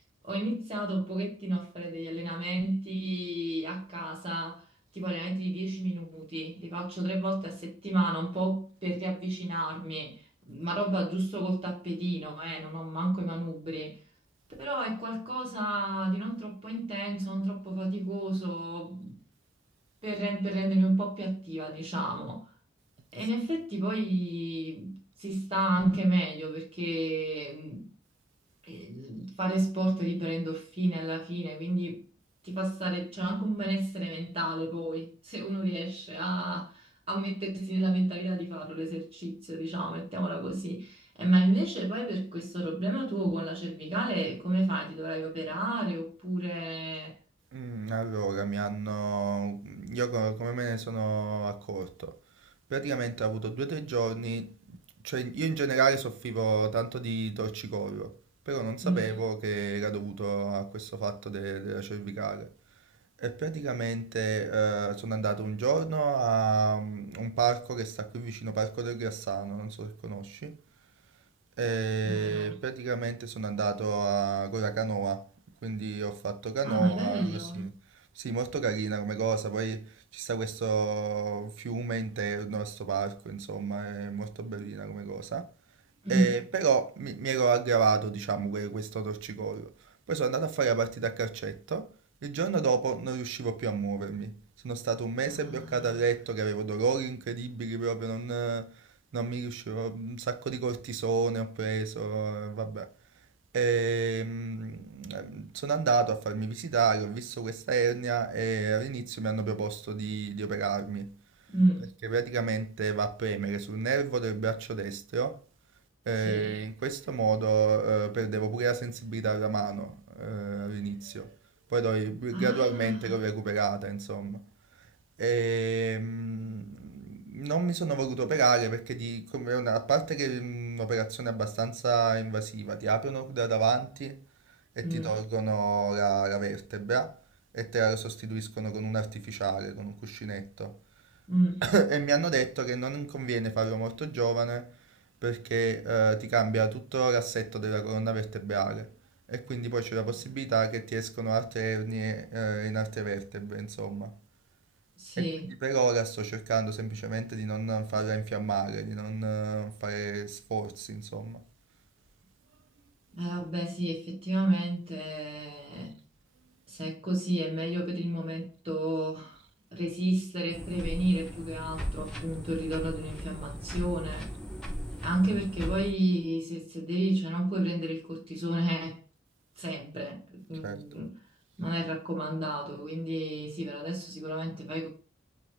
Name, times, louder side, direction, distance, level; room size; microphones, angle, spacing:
voice 1, 0.2-4.6 4.9-10.2 10.5-14.0 14.6-19.1 20.0-22.4 23.1-27.9 28.6-32.0 32.4-47.2 58.8-59.2 72.0-72.6 76.6-77.7 86.0-86.3 95.3-95.9 111.5-111.9 116.2-116.5 122.3-123.0 134.8-135.1 141.3-141.6 155.0-155.5 163.1-166.0 166.7-169.4 169.7-174.3 175.0-179.0 179.6-181.1 181.6-184.9, right 1 dB, 30° right, 1.0 m, -31 dB
voice 2, 47.5-52.1 52.7-54.8 55.0-58.1 58.5-62.5 63.2-70.6 71.6-75.2 75.6-77.7 78.2-85.5 86.1-89.7 90.1-91.9 92.2-94.3 94.6-98.7 99.1-102.9 103.5-111.1 112.0-115.4 116.1-121.3 121.7-124.4 125.2-134.2 134.8-137.1 137.5-140.7 141.6-144.7 145.2-148.9 149.3-154.1 155.2-155.3 155.6-161.4 180.6-180.8, right 5 dB, 75° right, 0.4 m, -30 dB
sound 1, 170.5-175.9, equal, 5° left, 0.4 m, -37 dB
2.9 x 2.5 x 3.0 m
head